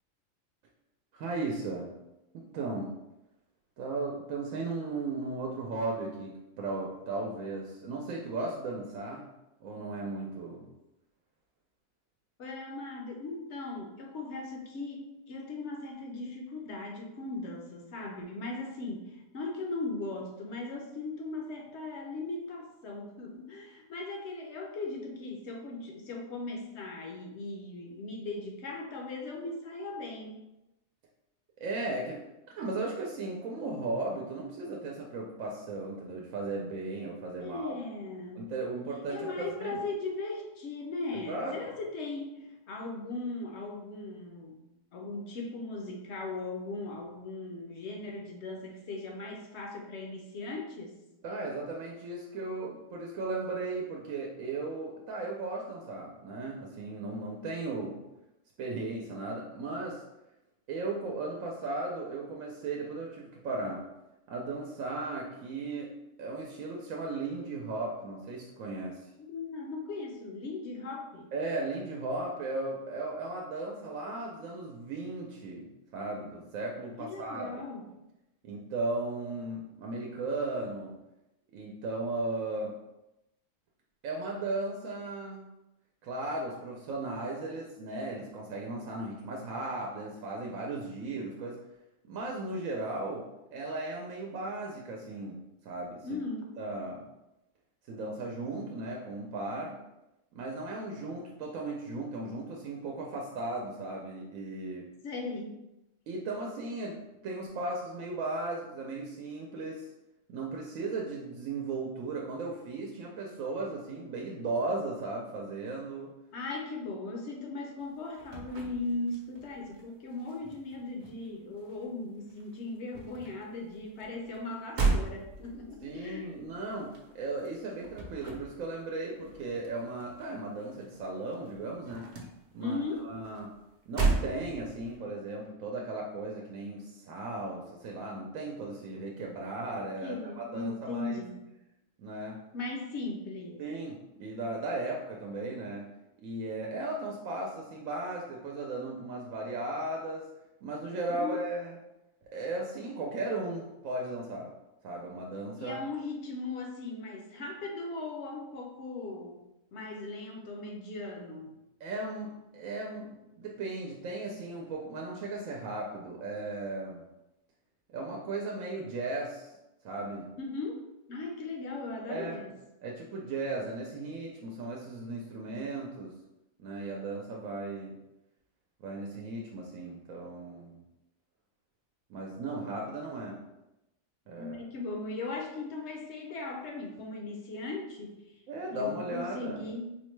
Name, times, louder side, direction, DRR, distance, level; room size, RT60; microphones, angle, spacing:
voice 1, 1.1-1.9 2.3-2.9 3.8-9.3 9.6-10.7 31.6-32.2 32.6-37.8 38.4-39.8 41.3-41.5 51.2-58.0 58.6-60.0 60.7-63.8 64.3-65.9 66.2-69.0 71.3-75.7 75.9-77.6 78.4-80.9 81.5-82.7 84.0-85.5 86.0-91.6 92.1-93.3 93.5-95.4 95.6-96.2 96.6-97.1 97.9-99.8 100.3-104.9 106.1-107.0 107.2-109.8 110.3-116.1 125.8-132.0 132.5-132.8 133.0-133.5 133.9-141.2 142.0-142.4 143.6-145.9 146.2-150.2 150.6-151.7 152.3-154.5 154.8-155.8 161.8-167.0 167.9-169.5 169.8-170.3 172.1-172.4 172.8-176.1 176.6-178.0 178.8-180.8 182.1-183.4 184.3-184.6 188.5-189.7, right 2 dB, 80° right, -1 dB, 1.0 m, -36 dB
voice 2, 12.4-30.4 37.4-38.5 39.1-44.6 44.9-51.0 69.2-71.3 77.0-77.9 96.0-96.5 105.0-105.6 116.3-126.3 132.6-133.1 140.0-141.5 142.5-143.6 151.1-151.4 155.5-159.4 159.7-161.6 170.4-172.5 184.3-188.2 188.7-190.0, left 3 dB, 65° left, 1 dB, 0.8 m, -38 dB
sound 1, 117.8-119.8 120.1-122.0 122.3-131.0 131.2-135.0, right 4 dB, 55° right, 0.5 m, -35 dB
4.2 x 2.1 x 3.1 m, 0.94 s
omnidirectional pair, 1.4 m